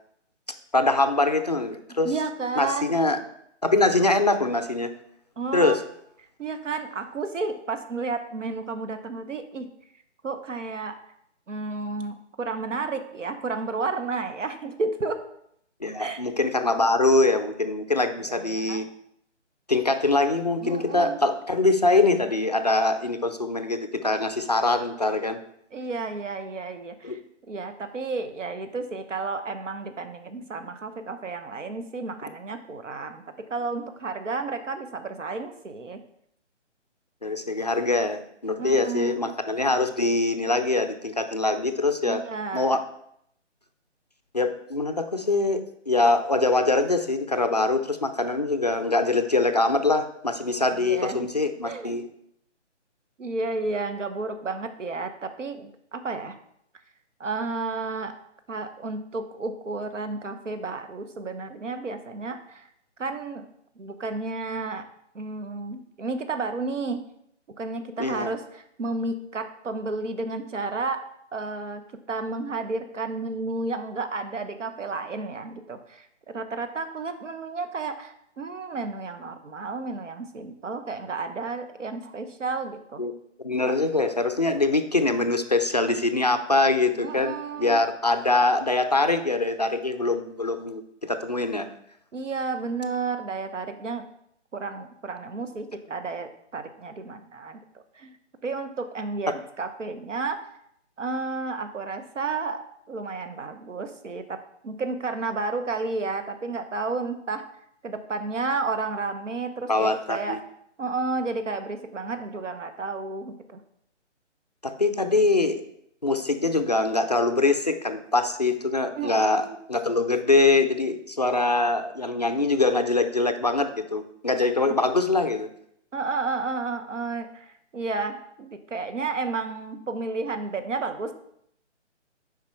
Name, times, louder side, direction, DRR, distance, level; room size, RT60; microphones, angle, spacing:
voice 1, 0.7-2.1 2.6-3.2 3.6-4.9 5.5-5.8 15.8-18.9 19.7-25.4 27.0-27.2 37.2-42.2 42.5-42.8 44.3-52.0 68.0-68.3 83.0-83.1 83.4-90.8 91.1-91.7 109.7-110.4 114.6-115.6 116.0-125.5, left 2 dB, 35° left, 8 dB, 0.4 m, -23 dB
voice 2, 2.0-2.9 5.4-5.8 6.4-9.7 10.2-11.0 11.5-15.2 16.0-16.2 18.3-18.8 20.6-21.2 25.7-27.2 27.5-36.0 38.6-39.2 42.0-42.8 50.8-51.3 51.6-52.0 53.2-56.3 57.2-58.2 58.5-62.6 63.0-63.4 63.8-64.9 65.1-67.0 67.6-71.0 71.3-71.8 72.1-83.0 83.7-83.8 87.0-87.8 92.1-94.0 94.5-97.6 97.9-98.1 98.4-100.4 101.0-104.4 104.6-107.4 107.8-110.4 110.8-113.6 119.0-119.6 124.6-124.8 125.9-131.1, right 3 dB, 85° right, 9 dB, 1.1 m, -32 dB
7.4 x 5.0 x 4.6 m, 0.73 s
hypercardioid pair, 160°, 36 cm